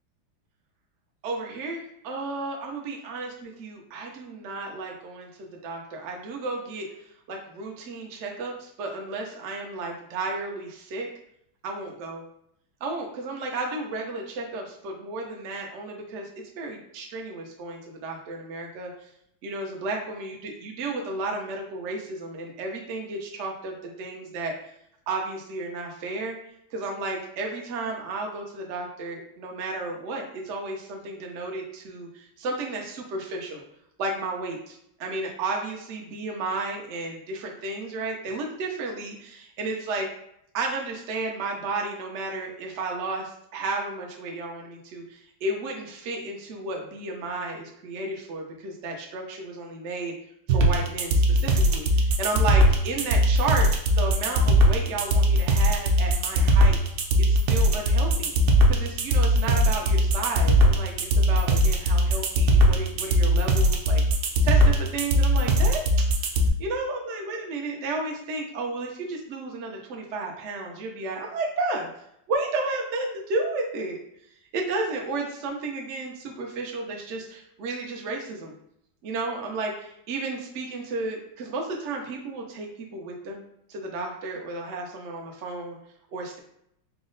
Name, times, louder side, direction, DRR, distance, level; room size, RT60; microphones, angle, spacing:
voice 1, 1.2-6.9 7.3-11.1 11.6-12.2 12.8-18.9 19.4-24.5 25.1-26.4 26.7-33.6 34.0-40.1 40.5-50.1 50.5-53.7 54.0-56.8 57.2-58.3 58.7-64.0 64.4-65.8 66.6-71.9 72.3-74.0 74.5-78.5 79.0-83.4 83.7-85.8 86.1-86.4, right 2 dB, 90° right, 1 dB, 0.6 m, -33 dB
sound 1, 50.5-66.5, equal, 70° right, 1.2 m, -20 dB
4.1 x 2.1 x 3.8 m, 0.75 s
omnidirectional pair, 2.2 m